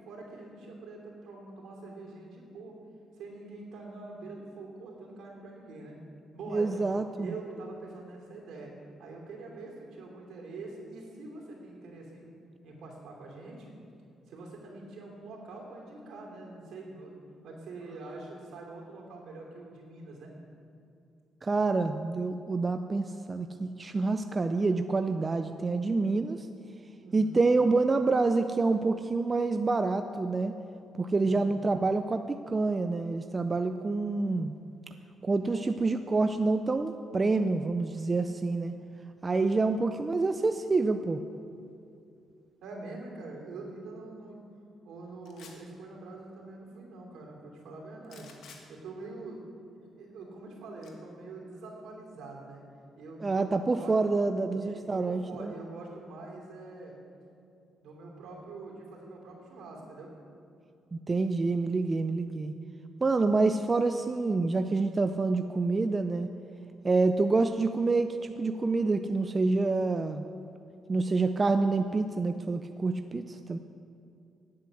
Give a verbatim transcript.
Fora que ele não tinha projeto para tomar cervejinha de boa, sem ninguém estar na beira do fogo cortando carne para ninguém, né? Bom, exato. Eu estava pensando nessa ideia. Aí eu queria ver se tinha algum interesse, e se você tem interesse em participar com a gente, se você também tinha algum local para indicar, né? Não sei, pode ser, acha que saiba outro local melhor que o de Minas, né? Cara, eu vou dar uma pensada aqui. Churrascaria de qualidade tem a de Minas e tem o Boi na Brasa, que é um pouquinho mais barato, né? Porque eles já não trabalham com a picanha, né? Eles trabalham com, com outros tipos de corte, não tão premium, vamos dizer assim, né? Aí já é um pouquinho mais acessível, pô. É mesmo, cara? Eu ainda não... Ou no Boi na Brasa eu também não fui não, cara. Vou te falar a verdade. Eu tô meio... Eu, como eu te falei, eu tô meio desatualizado, né? Eu, ah, tá por fora da, da, dos restaurantes, né? Eu gosto mais é, do meu próprio, de fazer meu próprio churrasco, entendeu? Entendi, me liguei, me liguei. Mano, mas fora assim, já que a gente tá falando de comida, né? É, tu gosta de comer que tipo de comida que não seja que não seja carne nem pizza, né? Que tu falou que curte pizza, tá?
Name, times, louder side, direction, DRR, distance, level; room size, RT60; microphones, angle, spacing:
voice 1, 0.0-2.7 3.2-6.0 6.3-6.9 7.2-8.7 9.0-12.2 12.6-13.7 14.3-17.1 17.4-20.3 27.0-27.4 31.1-31.5 42.6-44.4 44.8-48.3 48.7-49.4 50.0-52.6 53.0-54.3 54.6-57.0 57.8-60.1, right 3 dB, 75° right, -2 dB, 2.9 m, -44 dB
voice 2, 6.5-7.3 21.4-26.5 27.1-30.5 31.0-34.5 35.2-38.7 39.2-41.2 53.2-55.5 60.9-62.5 63.0-66.3 66.8-70.3 70.9-73.6, right 3 dB, 25° right, 8 dB, 0.4 m, -27 dB
sound 1, 45.2-45.7 48.0-48.6 50.8-50.9, left 5 dB, 75° left, 1.5 m, -51 dB
9.9 x 8.5 x 6.2 m, 2.5 s
cardioid pair, 90°, 0 cm